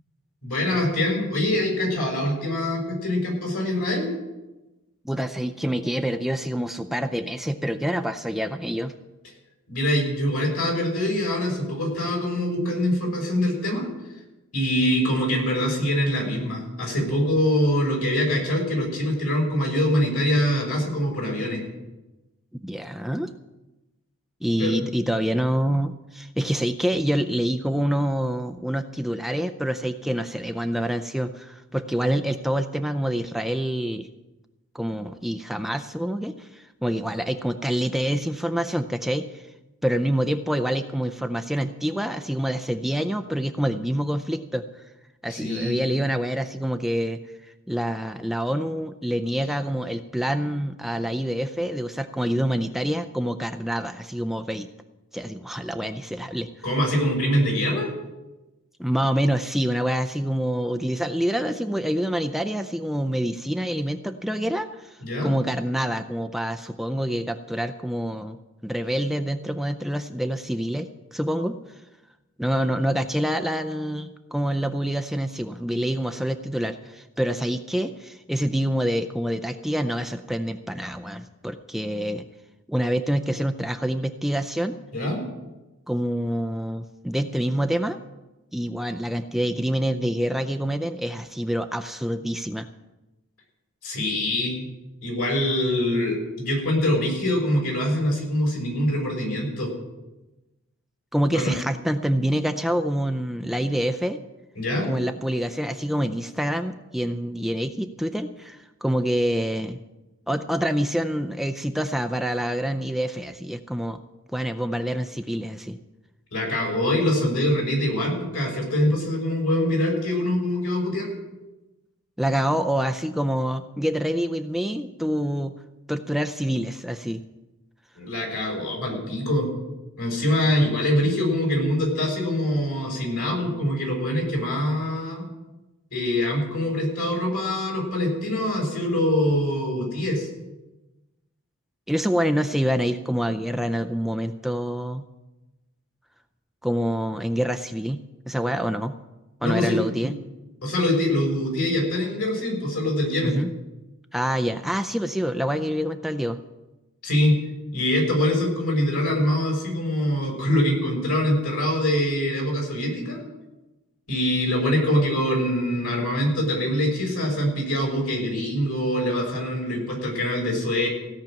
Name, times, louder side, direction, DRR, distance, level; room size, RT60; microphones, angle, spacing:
voice 1, 0.4-4.1 9.7-13.9 14.5-21.6 24.6-24.9 45.3-45.8 56.6-57.9 65.0-65.3 84.9-85.2 93.8-94.7 95.0-99.7 101.3-101.5 104.6-104.9 116.3-121.1 128.0-129.5 130.0-135.3 135.9-140.3 149.4-150.1 150.6-153.4 157.0-157.4 157.7-163.2 164.1-170.9, left 1 dB, 90° left, -1 dB, 6.1 m, -24 dB
voice 2, 5.0-8.9 22.6-23.3 24.4-34.1 34.7-39.4 39.8-44.8 45.2-47.2 47.7-54.7 55.1-56.5 58.8-68.4 68.6-71.6 72.4-82.2 82.7-84.8 85.9-88.0 88.5-92.7 101.1-104.2 104.9-109.8 110.3-114.0 114.3-115.8 122.2-125.5 125.9-127.2 141.9-145.1 146.6-149.0 149.4-150.1 153.2-153.5 154.1-156.4, equal, ahead, 7 dB, 0.4 m, -26 dB
16.5 x 5.9 x 9.0 m, 1.1 s
head